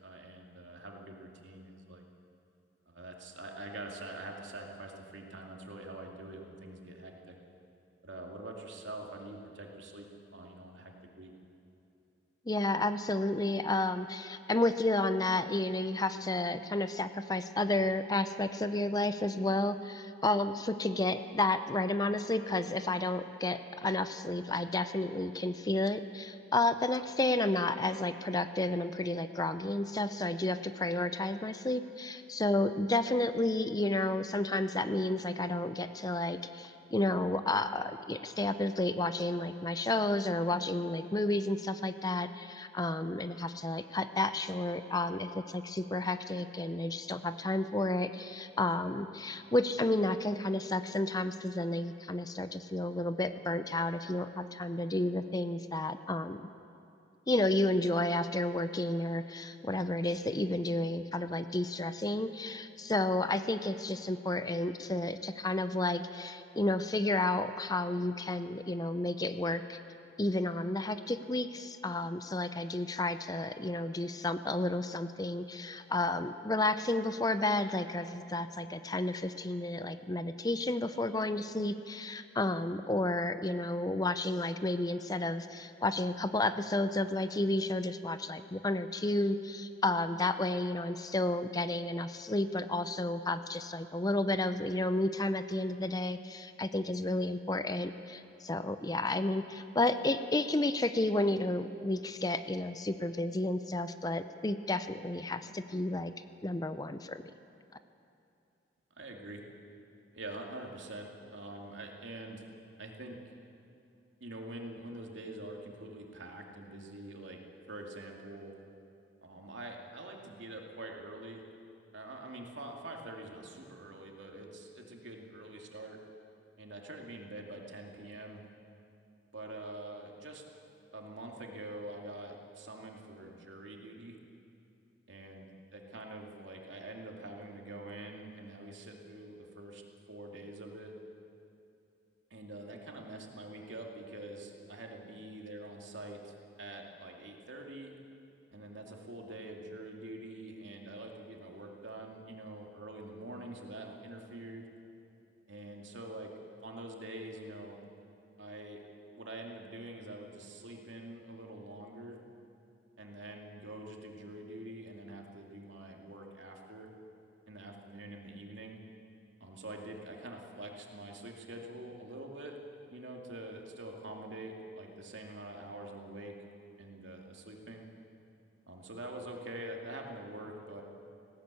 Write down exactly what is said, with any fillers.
uh, and uh, have a good routine. It's like uh, that's I, I gotta I have to sacrifice the free time. That's really how I do it when things get hectic. But uh, what about yourself? How do you protect your sleep? Uh, you know, on a hectic week. Yeah, absolutely. Um, I'm with you on that. You know, you have to kind of sacrifice other aspects of your life as well, um, for to get that right amount of sleep. Because if I don't get enough sleep, I definitely can feel it uh, the next day, and I'm not as like productive, and I'm pretty like groggy and stuff. So I do have to prioritize my sleep. So definitely, you know, sometimes that means like I don't get to like you know, uh, you know, stay up as late watching like my shows or watching like movies and stuff like that. Um, and I have to like cut that short um, if it's like super hectic and I just don't have time for it. Um, which I mean that can kind of suck sometimes because then they kind of start to feel a little bit burnt out if you don't have time to do the things that um, you know you enjoy after working or whatever it is that you've been doing, kind of like de-stressing. So I think it's just important to to kind of like you know, figure out how you can, you know, make it work even on the hectic weeks. Um, so like I do try to, you know, do some a little something um, relaxing before bed, like 'cause that's like a ten to fifteen minute like meditation before going to sleep. Um, or, you know, watching like maybe instead of watching a couple episodes of my T V show, just watch like one or two. Um, that way, you know, I'm still getting enough sleep, but also have just like a little bit of, you know, me time at the end of the day, I think is really important. So yeah, I mean, but it, it can be tricky when, you know, weeks get, you know, super busy and stuff, but sleep definitely has to be like number one for me. I agree. Yeah, one hundred percent. Um, I, and I think you know when when those days are completely packed and busy, like for example, um, I I like to get up quite early. I, I mean, five five thirty is not super early, but it's it's a good early start. And I try to be in bed by ten p m. But uh, just a month ago, I got summoned for jury duty, and that kind of like I ended up having to go in and at least sit through the first four days of it. And uh, that kind of messed my week up because I had to be there on site at like eight thirty, and then that's a full day of jury duty. And I like to get my work done, you know, early in the morning, so that interfered. And so, like on those days, you know, I what I ended up doing is I would just sleep in a little longer, and then go just do jury duty, and then have to do my work after in the afternoon and the evening. Um, so I did, I kind of flexed my sleep schedule a little bit, you know, to still accommodate like the same amount of hours of awake and uh, sleeping. Um, so that was okay. That, that happened at work, but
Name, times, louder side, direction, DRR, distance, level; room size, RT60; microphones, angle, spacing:
voice 1, 0.0-2.0 2.9-7.4 8.0-11.3 109.0-109.4 110.1-112.4 112.8-113.2 114.2-117.4 117.7-118.5 119.2-121.4 121.9-126.0 126.6-128.5 129.3-130.4 130.9-134.2 135.1-139.8 140.1-140.9 142.3-147.9 148.5-154.7 155.5-156.3 156.6-157.8 158.4-158.8 159.2-162.2 163.0-166.9 167.5-168.8 169.4-172.6 172.9-176.4 176.8-177.8 178.7-180.8, right 1 dB, 90° right, 1 dB, 2.6 m, -45 dB
voice 2, 12.5-56.5 57.3-69.8 70.2-106.1 106.4-107.2, left 2 dB, 20° left, 11 dB, 0.6 m, -31 dB
19.5 x 16.5 x 8.5 m, 2.6 s
head